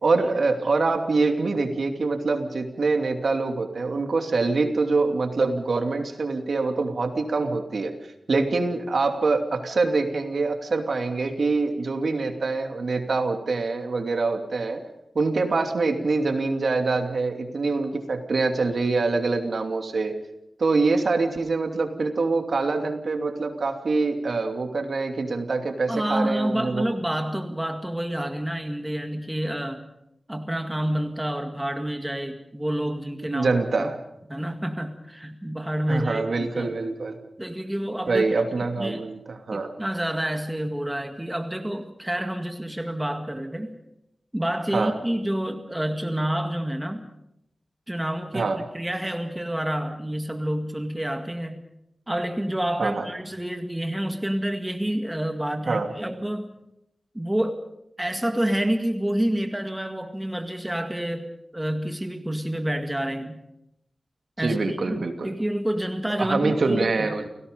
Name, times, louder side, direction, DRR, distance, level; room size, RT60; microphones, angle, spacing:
voice 1, 0.0-7.9 8.3-14.8 15.1-20.1 20.6-26.8 33.2-34.0 35.9-37.2 38.1-39.7 44.7-44.9 48.3-48.6 52.8-53.0 55.7-55.9 64.4-65.3 66.2-67.3, right 3 dB, 70° right, 5 dB, 2.8 m, -25 dB
voice 2, 25.9-29.8 30.3-33.5 33.8-33.9 34.3-36.7 37.4-38.3 38.8-39.0 39.5-43.7 44.3-47.0 47.9-51.6 52.1-56.5 57.1-57.6 58.0-63.4 64.4-64.6 64.9-67.1, right 1 dB, 15° right, 6 dB, 2.0 m, -28 dB
29.0 x 18.0 x 5.4 m, 0.81 s
wide cardioid pair, 70°, 0 cm